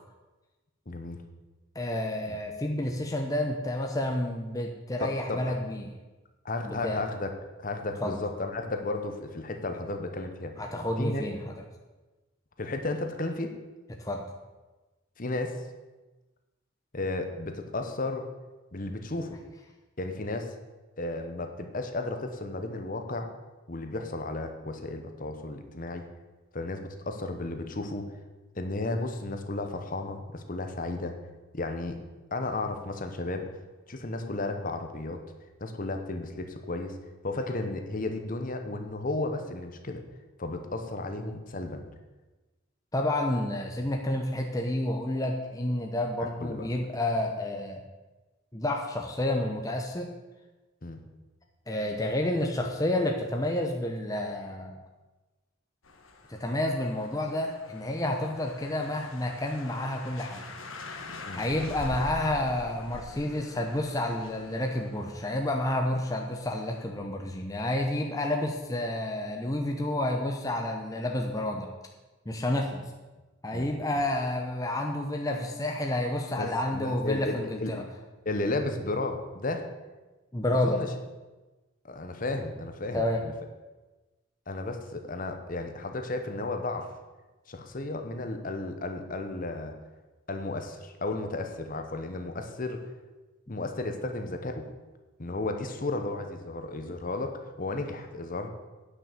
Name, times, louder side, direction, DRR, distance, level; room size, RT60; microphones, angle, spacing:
voice 1, 0.9-1.2 5.0-5.5 6.4-7.3 7.6-10.6 11.0-11.2 12.6-13.6 15.2-15.6 16.9-18.3 18.7-19.4 20.0-20.5 21.0-23.3 23.7-26.1 26.5-28.1 28.5-31.2 31.5-32.0 32.3-33.5 33.9-35.2 35.6-37.0 37.2-40.0 40.4-41.9 46.4-46.6 50.8-51.0 61.3-61.4 73.5-73.7 76.4-77.7 78.2-79.7 80.5-80.9 81.8-83.0 84.5-86.9 87.5-89.7 90.3-92.8 93.5-94.7 95.2-98.5, left 2 dB, 40° left, 6 dB, 0.9 m, -33 dB
voice 2, 1.7-5.9 6.6-7.0 8.0-8.2 10.6-11.5 14.0-14.2 42.9-47.8 48.5-50.1 51.7-54.8 56.3-60.7 61.3-71.7 72.3-72.8 73.4-77.9 80.3-80.8 82.9-83.2, left 1 dB, 15° left, 2 dB, 0.7 m, -30 dB
sound 1, 55.8-66.8, left 2 dB, 75° left, 1.2 m, -45 dB
9.7 x 6.3 x 6.7 m, 1.2 s
head